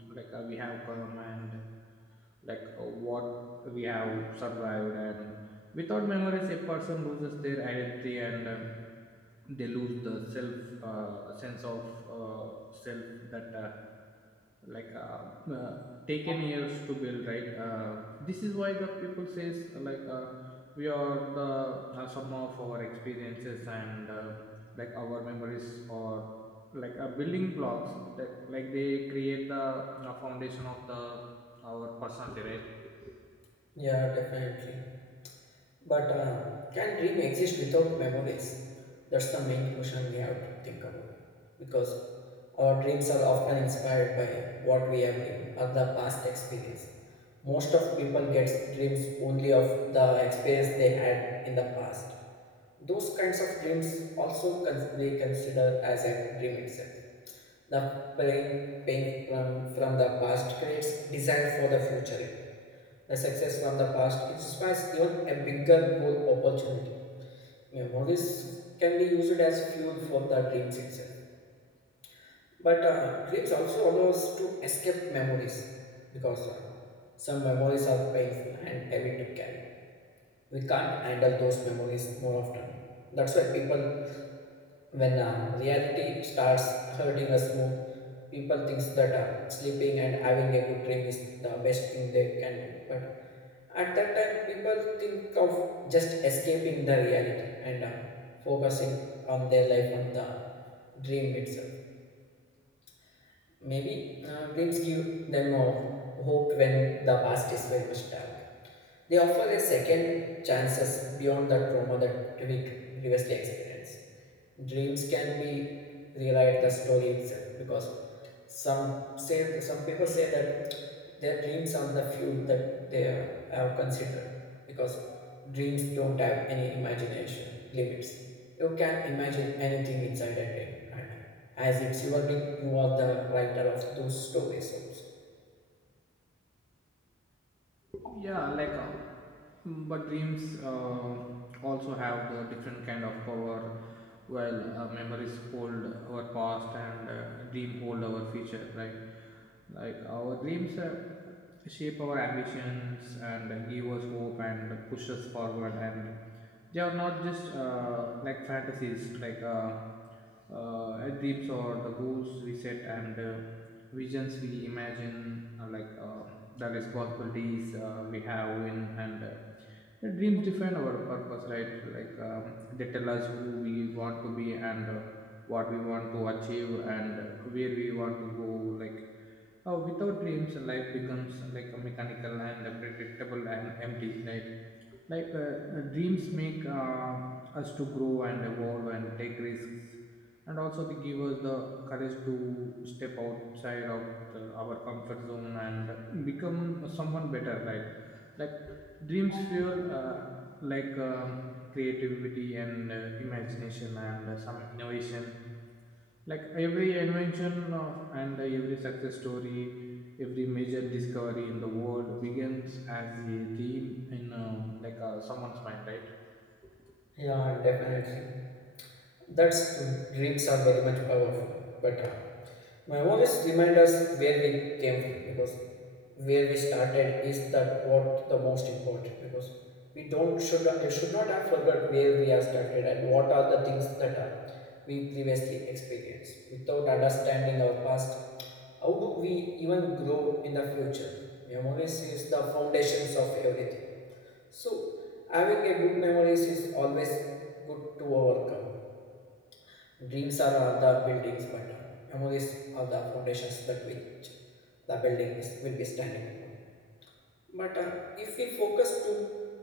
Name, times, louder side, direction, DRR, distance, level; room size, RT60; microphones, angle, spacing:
voice 1, 0.1-1.7 2.4-3.2 3.6-5.3 5.7-8.7 9.4-10.5 10.8-13.7 14.6-15.8 16.1-20.3 20.8-24.4 24.7-26.3 26.7-31.2 31.6-33.1 137.9-139.0 139.6-141.3 141.6-151.0 151.3-151.4 151.6-156.1 156.7-159.8 160.5-163.4 163.9-175.0 175.5-178.9 179.6-184.4 185.1-187.2 187.5-189.7 190.5-200.3 200.6-201.4 201.7-205.4 206.3-209.7 210.2-216.0, equal, 10° right, -2 dB, 0.9 m, -36 dB
voice 2, 33.8-34.8 35.8-38.5 39.1-41.0 41.6-41.9 42.5-46.8 47.4-52.0 52.8-56.9 57.7-58.5 58.9-62.3 63.1-66.8 67.7-68.4 68.8-71.1 72.6-75.6 76.1-76.6 77.2-79.6 80.5-82.7 83.1-84.2 84.9-87.8 88.3-93.1 93.7-98.0 98.4-100.3 100.9-101.7 103.6-105.8 106.2-108.3 109.1-110.1 110.4-113.8 114.6-115.7 116.1-117.9 118.5-120.8 121.2-124.2 124.7-128.1 128.6-131.1 131.6-134.8 217.2-218.3 219.3-221.6 221.8-222.2 222.9-225.5 226.2-229.5 229.9-234.3 234.9-238.1 238.8-241.1 241.4-243.8 244.5-244.8 245.3-247.2 247.6-248.7 250.0-251.8 252.1-254.0 254.9-256.3 257.5-259.2, left 2 dB, 35° left, -4 dB, 2.2 m, -29 dB
10.5 x 10.0 x 5.6 m, 2.2 s
head